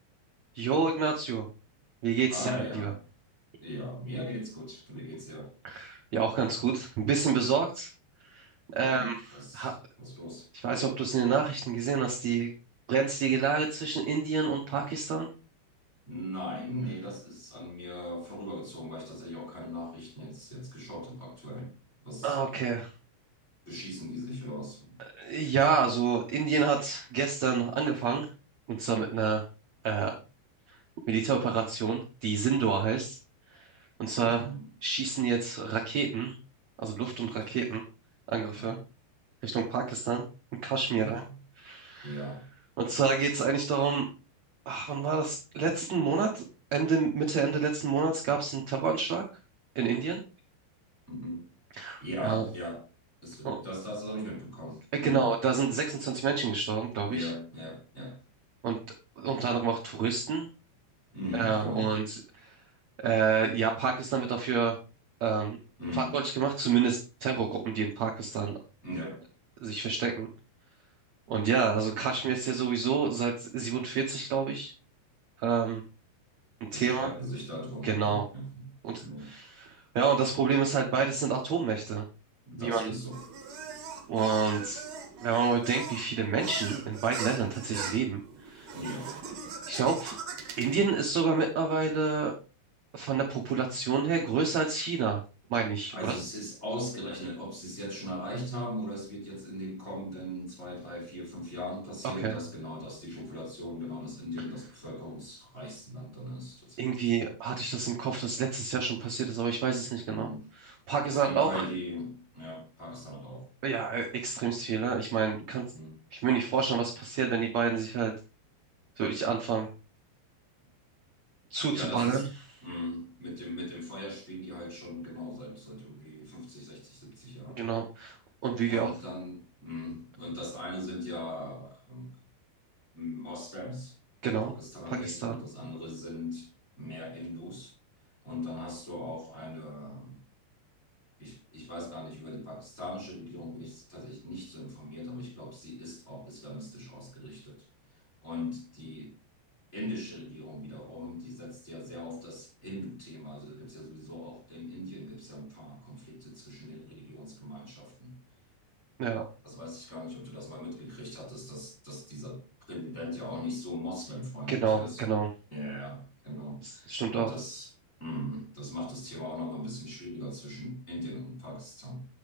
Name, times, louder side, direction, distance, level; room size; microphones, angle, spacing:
voice 1, 0.5-1.5 2.0-2.9 5.6-7.9 8.3-9.2 9.5-9.7 10.5-12.5 12.9-15.3 22.2-22.9 25.1-28.3 28.7-29.4 29.8-30.2 31.1-33.2 33.5-33.7 34.0-34.5 34.8-36.3 36.8-37.8 38.3-38.8 39.4-40.2 40.6-41.2 41.6-42.2 42.8-44.0 44.6-46.4 46.7-49.2 49.7-50.2 51.8-52.5 53.4-53.6 54.9-57.3 58.6-58.8 59.2-60.5 61.3-62.6 63.0-64.8 65.2-65.6 65.9-68.6 69.6-70.3 71.3-74.7 75.4-75.8 76.7-77.1 77.8-78.2 78.8-82.0 82.6-82.9 84.1-84.8 85.2-88.7 89.7-90.2 90.6-92.3 92.9-95.2 95.5-96.2 102.2-102.4 106.8-110.3 110.6-111.6 113.6-115.6 116.1-118.1 119.0-119.7 121.5-122.3 127.6-128.2 128.4-128.9 134.2-134.5 134.9-135.3 159.0-159.2 164.5-165.3 166.6-167.3, right 6 dB, 80° right, 1.5 m, -29 dB
voice 2, 2.3-3.0 3.6-5.5 8.8-10.5 16.1-21.7 22.0-22.4 23.7-25.0 34.2-34.7 37.3-37.8 38.6-38.8 40.9-41.2 42.0-42.5 51.1-51.5 52.0-52.8 53.2-55.3 57.1-58.2 61.1-62.0 65.8-66.3 68.8-69.3 76.7-78.7 79.0-79.3 82.4-83.2 88.7-89.1 95.9-107.3 110.1-110.5 111.0-113.5 115.7-116.0 121.7-122.3 122.6-127.6 128.7-132.2 132.9-133.9 134.3-136.5 136.8-137.7 138.2-140.2 141.2-147.7 148.2-149.1 149.7-158.2 159.4-162.4 162.7-165.1 165.5-167.7 168.0-172.0, left 1 dB, 15° left, 3.7 m, -39 dB
sound 1, 83.1-91.1, right 6 dB, 60° right, 1.8 m, -41 dB
9.4 x 8.6 x 3.6 m
omnidirectional pair, 5.2 m